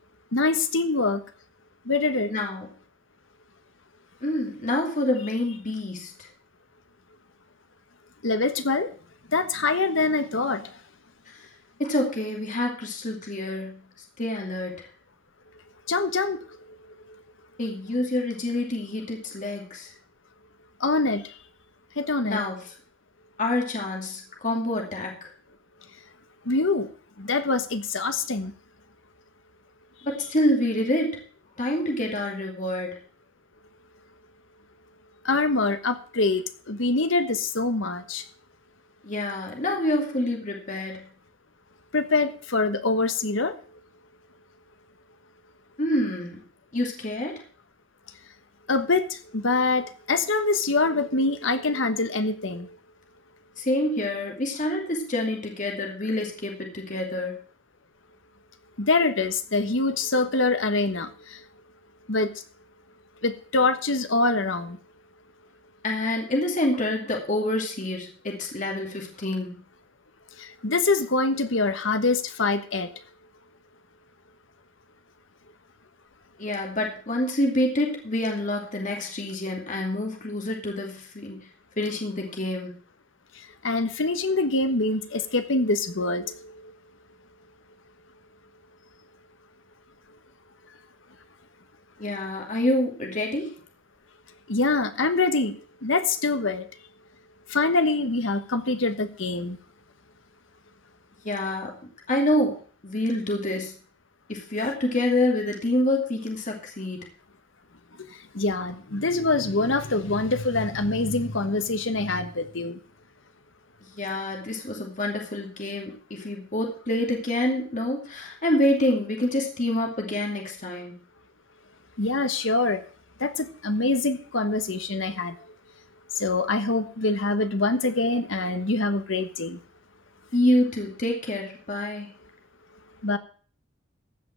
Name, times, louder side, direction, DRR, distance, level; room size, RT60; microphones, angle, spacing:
voice 1, 0.3-1.2 1.8-2.3 8.2-8.9 9.3-10.8 15.9-16.8 17.1-17.2 20.8-21.3 22.0-22.4 26.4-26.9 27.2-28.5 35.2-38.2 41.9-43.6 48.7-52.8 58.8-61.4 62.1-62.3 63.2-64.8 70.4-72.9 83.4-86.7 94.5-96.7 97.5-99.6 108.3-112.8 122.0-122.8 123.2-125.4 126.1-129.6 133.0-133.2, left 3 dB, 80° left, 10 dB, 1.3 m, -25 dB
voice 2, 2.3-2.7 4.2-6.1 11.3-11.4 11.8-13.8 14.2-14.9 17.6-19.9 22.2-22.6 23.4-25.3 30.0-31.2 31.6-33.0 39.0-41.1 45.8-46.4 46.7-47.4 53.6-57.4 65.8-69.6 76.4-81.4 81.8-82.7 92.0-93.5 101.2-101.8 102.1-103.8 104.3-107.0 113.9-120.9 130.3-132.1, left 1 dB, 40° left, 1 dB, 2.5 m, -27 dB
15.0 x 5.6 x 7.4 m, 0.43 s
head